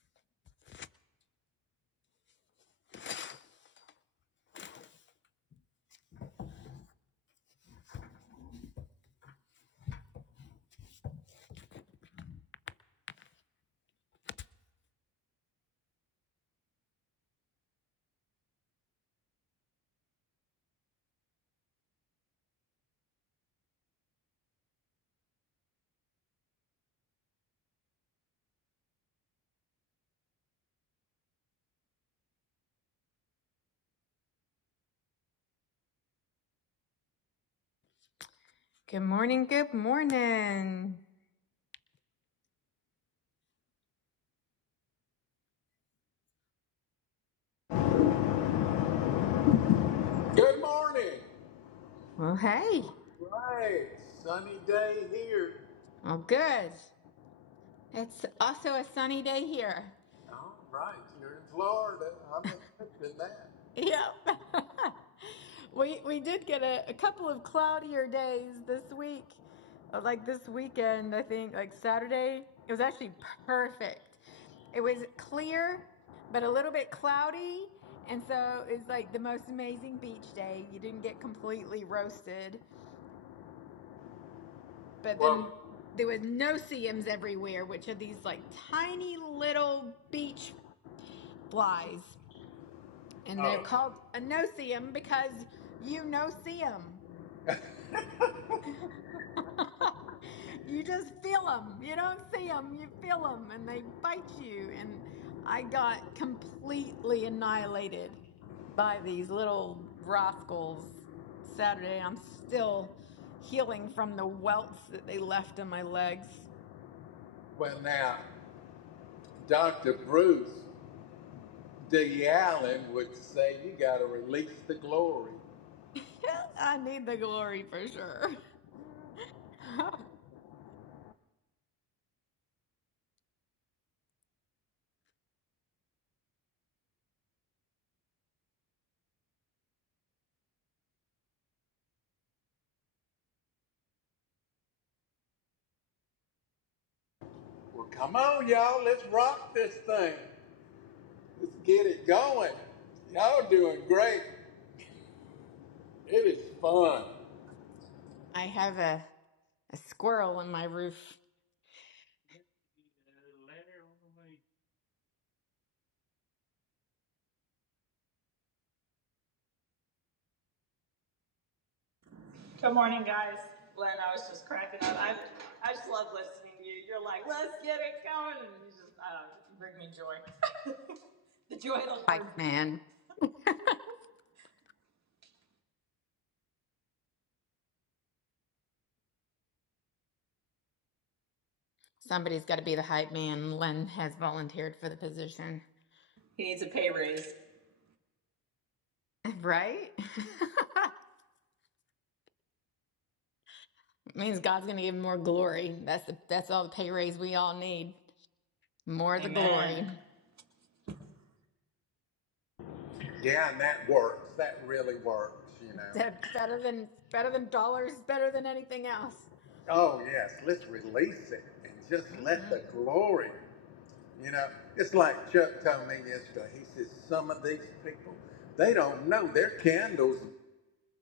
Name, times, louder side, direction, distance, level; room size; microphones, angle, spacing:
voice 1, 2.9-3.4 4.5-4.9 6.1-6.8 7.9-8.7 9.2-9.3 9.9-10.2 11.0-11.2 11.6-11.8 12.2-12.4 38.9-41.0 52.2-52.9 56.0-56.9 57.9-59.9 62.4-62.5 63.8-64.9 65.2-69.2 69.9-74.0 74.3-74.5 74.7-75.8 76.3-77.7 78.0-82.6 85.0-85.5 85.9-90.5 91.0-92.1 93.3-95.5 95.8-97.0 98.7-98.8 99.4-99.9 100.2-108.1 108.8-110.9 111.6-112.2 112.5-112.9 113.4-116.2 125.9-128.4 129.2-129.3 129.6-129.9 158.3-159.1 159.7-161.2 161.7-162.0 163.3-163.9 164.2-164.4 182.1-182.8 183.2-183.8 192.1-195.6 199.2-200.9 203.5-203.7 204.1-207.9 208.9-210.0 215.7-216.9 217.1-219.1 222.1-222.6, left 8 dB, 30° left, 0.4 m, -33 dB
voice 2, 47.7-52.2 53.2-55.5 60.3-62.6 63.0-63.5 74.5-74.6 76.2-76.3 77.8-78.3 80.1-80.4 81.0-81.1 82.8-85.4 85.8-86.0 90.4-90.6 90.9-91.6 92.3-93.6 95.7-96.1 97.2-99.5 100.4-100.8 103.8-104.0 104.6-105.5 106.4-107.1 108.4-108.8 110.8-111.6 113.3-113.6 115.1-115.2 116.6-125.7 128.8-129.8 130.5-131.0 147.2-150.3 150.8-152.6 152.9-154.3 154.8-158.4 212.6-216.0 219.7-230.3, left 11 dB, 70° left, 0.8 m, -31 dB
voice 3, 172.1-173.4 173.8-181.0 181.5-182.2 196.4-197.3 209.2-209.8 210.9-211.0, right 6 dB, 40° right, 2.0 m, -34 dB
25.5 x 20.5 x 2.5 m
supercardioid pair, 80°, 43 cm